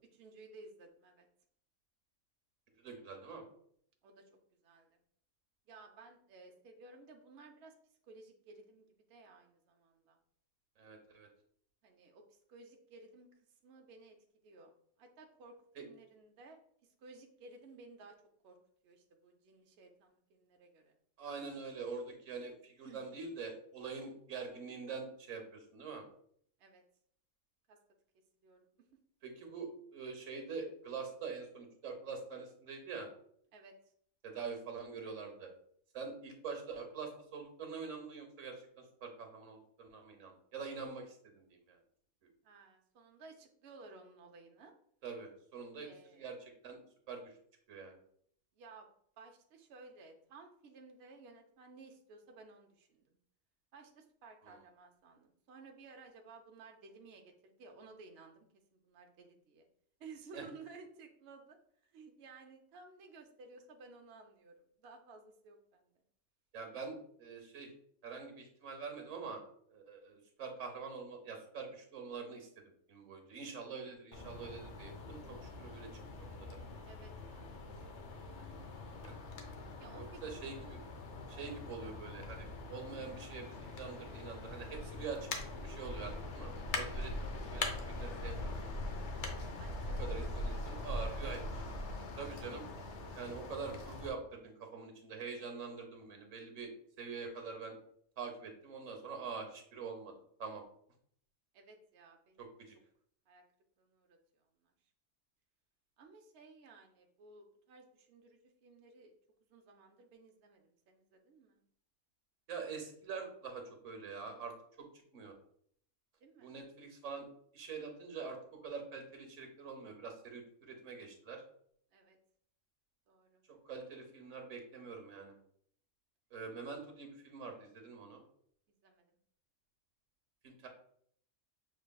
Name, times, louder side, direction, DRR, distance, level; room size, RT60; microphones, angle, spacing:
voice 1, 0.1-1.3 4.0-4.3 4.6-5.0 5.7-7.7 8.0-10.2 11.8-14.2 14.4-14.7 15.0-18.2 18.4-18.6 18.8-20.9 22.8-23.1 26.6-26.8 27.7-27.8 28.4-28.6 33.5-33.9 42.4-44.7 45.8-46.3 48.5-48.9 49.2-53.2 53.7-59.7 60.0-61.6 61.8-66.0 76.9-77.5 78.4-78.9 79.8-80.4 81.3-81.5 89.6-90.9 101.5-102.5 103.3-103.4 103.8-104.7 106.0-109.1 109.5-111.6 116.2-116.5 121.9-122.2 123.1-123.4 128.8-129.2, right 3 dB, 65° right, 3 dB, 0.8 m, -57 dB
voice 2, 2.8-3.4 10.8-11.3 15.8-15.9 21.2-26.0 29.2-33.1 34.2-35.5 35.9-41.8 45.0-47.3 47.7-48.0 54.4-54.6 60.3-60.4 66.5-67.7 68.0-69.4 69.7-72.6 72.9-75.9 76.2-76.6 79.0-79.2 80.0-80.8 81.3-88.7 90.0-91.6 92.2-92.6 93.2-97.8 98.2-100.1 100.4-100.6 102.6-102.7 112.5-114.9 115.1-115.3 116.4-117.3 117.5-121.4 123.5-125.3 126.3-128.2 130.4-130.7, right 5 dB, 85° right, 4 dB, 1.2 m, -45 dB
sound 1, 74.1-94.1, left 2 dB, 70° left, 1.0 m, -42 dB
6.4 x 3.2 x 2.2 m, 0.63 s
omnidirectional pair, 1.3 m